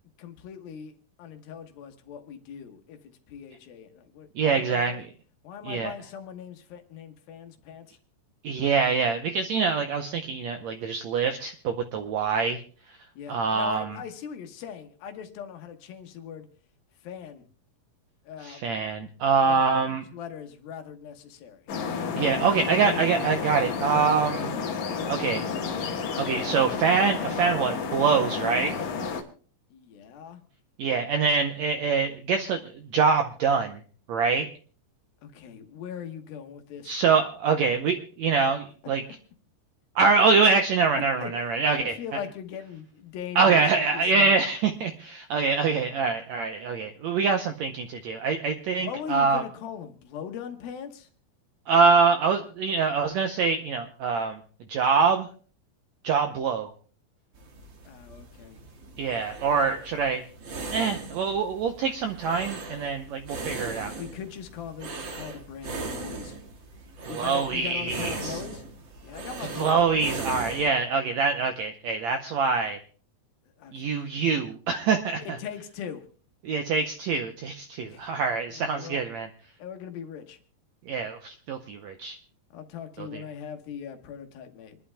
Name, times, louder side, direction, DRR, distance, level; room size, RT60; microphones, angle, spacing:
voice 1, 0.2-5.0 5.4-8.0 13.2-16.5 17.0-17.4 18.3-18.6 19.4-21.6 29.7-30.4 35.2-37.0 41.2-41.3 41.7-44.4 48.8-51.1 57.8-58.6 64.0-66.4 67.1-68.6 69.0-70.0 73.6-73.9 75.3-76.1 77.9-78.1 78.5-79.0 79.6-80.4 82.5-84.8, left 8 dB, 80° left, 5 dB, 3.1 m, -40 dB
voice 2, 4.4-5.0 5.6-5.9 8.4-12.6 13.3-13.8 18.4-20.0 22.2-24.5 25.1-25.4 26.2-28.7 30.8-32.6 32.9-33.8 34.1-34.5 36.9-39.0 39.9-41.9 43.4-49.4 51.7-54.4 54.7-55.3 56.0-56.7 59.0-60.2 60.7-63.9 67.0-68.4 69.6-72.8 73.7-75.2 76.4-79.3 80.9-82.2 83.0-83.2, right 5 dB, 85° right, 6 dB, 1.5 m, -24 dB
sound 1, 21.7-29.2, left 5 dB, 60° left, 2.5 m, -31 dB
sound 2, 57.3-70.7, right 3 dB, 45° right, 1.7 m, -39 dB
28.0 x 11.5 x 2.2 m, 0.41 s
omnidirectional pair, 4.2 m